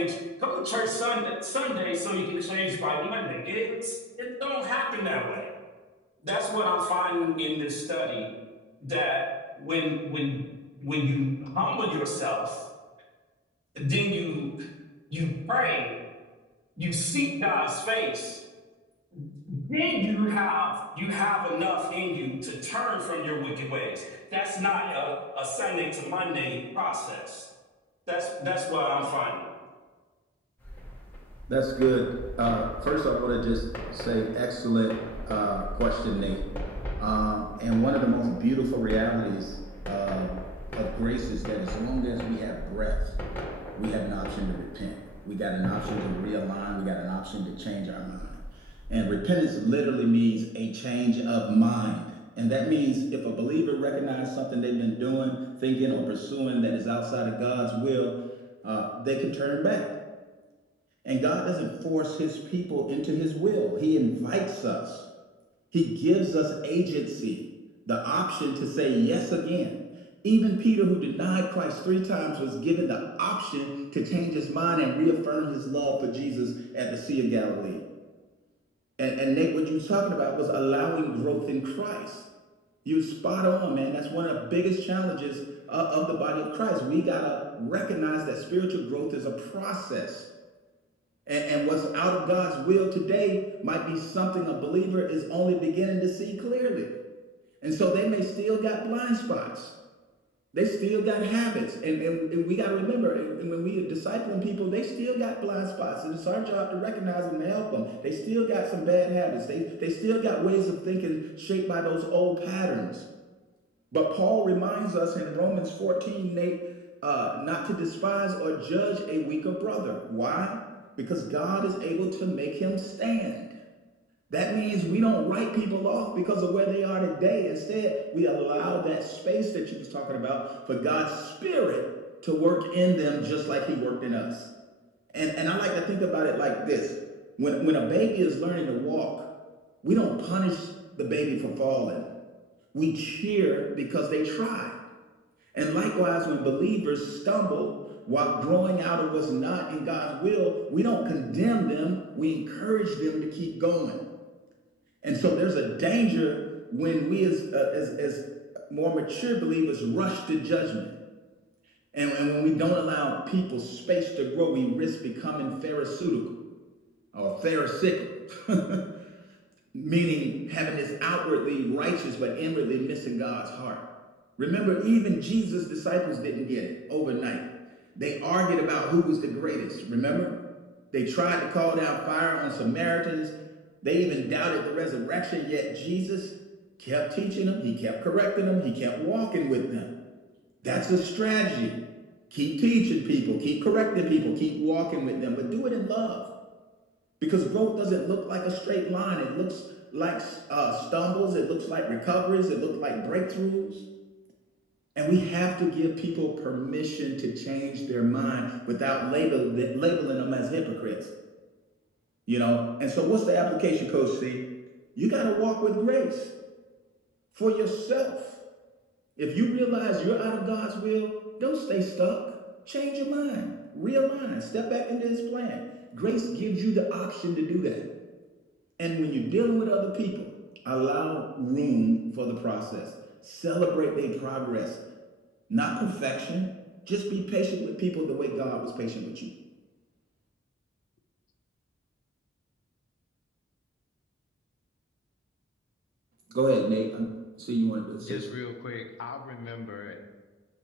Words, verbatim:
Come to church Sunday, Sunday so you can change by Monday. It's, it don't happen that way. That's what I'm finding in this study, that when when when you humble yourself, then you you pray, you seek God's face, then you have you have enough in you to turn from your wicked ways. That's not a, a Sunday to Monday process. That's that's what I'm finding. That's good. Uh, first, I want to just say, excellent uh, question, Nate. Um, and one of the most beautiful realities uh, of grace is that as long as we have breath, we have an option to repent. We got an option to realign. We got an option to change our mind. And repentance literally means a change of mind. And that means if a believer recognizes something they've been doing, thinking, or pursuing that is outside of God's will, uh, they can turn back. And God doesn't force his people into his will. He invites us. He gives us agency, the option to say yes again. Even Peter, who denied Christ three times, was given the option to change his mind and reaffirm his love for Jesus at the Sea of Galilee. And, and Nate, what you were talking about was allowing growth in Christ. You spot on, man. That's one of the biggest challenges uh, of the body of Christ. We got to recognize that spiritual growth is a process. And, and what's out of God's will today might be something a believer is only beginning to see clearly. And so they may still got blind spots. They still got habits. And, and, and we got to remember, and when we are discipling people, they still got blind spots. And it's our job to recognize them and help them. They still got some bad habits. They, they still got ways of thinking shaped by those old patterns. But Paul reminds us in Romans fourteen, Nate, uh, not to despise or judge a weaker brother. Why? Because God is able to make him stand. That means we don't write people off because of where they are today. Instead, we allow that space that you was talking about for God's Spirit to work in them just like he worked in us. And, and I like to think about it like this. When, when a baby is learning to walk, we don't punish the baby for falling. We cheer because they try. And likewise, when believers stumble while growing out of what's not in God's will, we don't condemn them. We encourage them to keep going. And so there's a danger when we as, uh, as, as more mature believers rush to judgment. And, and when we don't allow people space to grow, we risk becoming pharisaical or pharisaical, meaning having this outwardly righteous but inwardly missing God's heart. Remember, even Jesus' disciples didn't get it overnight. They argued about who was the greatest, remember? They tried to call down fire on Samaritans. They even doubted the resurrection, yet Jesus kept teaching them. He kept correcting them. He kept walking with them. That's a strategy. Keep teaching people. Keep correcting people. Keep walking with them. But do it in love. Because growth doesn't look like a straight line. It looks like uh, stumbles. It looks like recoveries. It looks like breakthroughs. And we have to give people permission to change their mind without label, labeling them as hypocrites. You know, and so what's the application, Coach C? You got to walk with grace for yourself. If you realize you're out of God's will, don't stay stuck. Change your mind. Realign. Step back into his plan. Grace gives you the option to do that. And when you're dealing with other people, allow room for the process. Celebrate their progress, not perfection. Just be patient with people the way God was patient with you. Go ahead, Nate. I see you wanted to say. Just real quick, I remember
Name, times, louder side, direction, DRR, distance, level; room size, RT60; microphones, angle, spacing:
voice 1, 0.0-5.5 6.2-8.3 8.8-9.2 9.5-10.4 10.8-12.7 13.7-14.7 15.1-15.9 16.8-18.4 19.2-27.5 28.1-29.5, left 1 dB, 35° right, -7 dB, 1.5 m, -29 dB
sound 1, 30.6-49.2, equal, 10° left, 0.5 m, -37 dB
voice 2, 31.5-32.1 32.4-34.9 35.3-36.4 37.0-39.6 39.9-40.4 40.7-43.1 43.8-45.0 45.2-58.2 58.6-59.9 61.0-65.1 65.7-67.4 67.9-69.8 70.2-77.8 79.0-82.2 82.9-85.4 85.7-90.3 91.3-96.9 97.6-99.7 100.5-113.0 113.9-116.6 117.0-120.6 121.0-123.5 124.3-131.9 132.2-134.5 135.1-136.9 137.4-139.3 139.8-140.7 141.0-142.0 142.7-144.8 145.5-147.7 148.1-154.0 155.0-156.4 156.7-158.2 158.7-160.9 161.9-166.3 167.1-169.1 169.7-173.8 174.4-177.4 178.0-180.4 180.9-183.3 183.8-186.3 186.8-189.9 190.6-191.8 192.3-196.2 197.2-199.6 199.9-203.8 205.0-211.1 212.3-214.4 215.0-216.3 217.4-218.4 219.2-221.1 221.4-222.2 222.7-225.6 225.9-227.8 228.8-230.3 230.6-232.9 233.2-234.8 235.5-236.5 236.9-239.3 246.3-247.1 247.4-248.3, right 2 dB, 50° right, 2 dB, 0.3 m, -27 dB
voice 3, 248.0-250.0, left 5 dB, 70° left, 7 dB, 0.4 m, -38 dB
6.9 x 2.8 x 2.8 m, 1.3 s
head